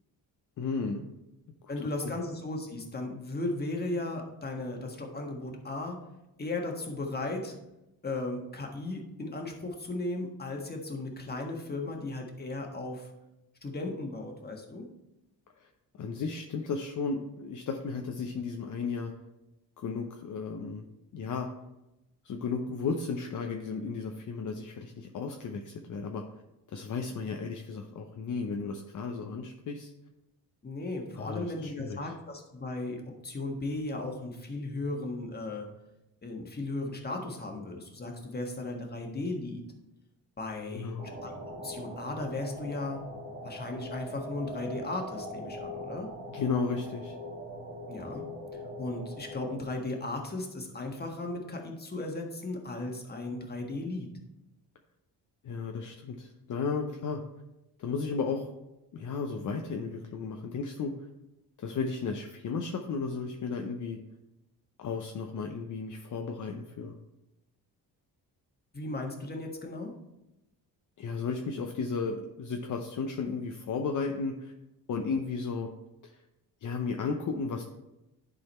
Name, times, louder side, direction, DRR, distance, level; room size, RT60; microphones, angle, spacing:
voice 1, 0.6-1.1 2.0-2.1 15.6-15.7 16.0-19.1 19.8-20.8 21.1-21.5 22.2-26.2 26.7-29.9 31.2-32.0 40.7-41.1 46.3-47.2 55.4-57.2 57.8-58.5 58.9-60.9 61.6-64.0 64.8-66.9 71.0-74.5 74.9-75.7 76.0-76.2 76.6-77.6, left 4 dB, 50° left, 3 dB, 0.7 m, -34 dB
voice 2, 1.7-6.0 6.4-7.5 8.0-13.1 13.6-14.9 30.6-35.7 36.2-39.6 40.4-41.4 41.6-43.0 43.4-46.1 47.9-48.2 48.8-54.1 68.7-69.9, left 2 dB, 25° left, 2 dB, 1.5 m, -36 dB
sound 1, 41.0-49.6, equal, 30° right, 1.7 m, -42 dB
11.0 x 4.0 x 4.2 m, 0.93 s
cardioid pair, 105°, 38 cm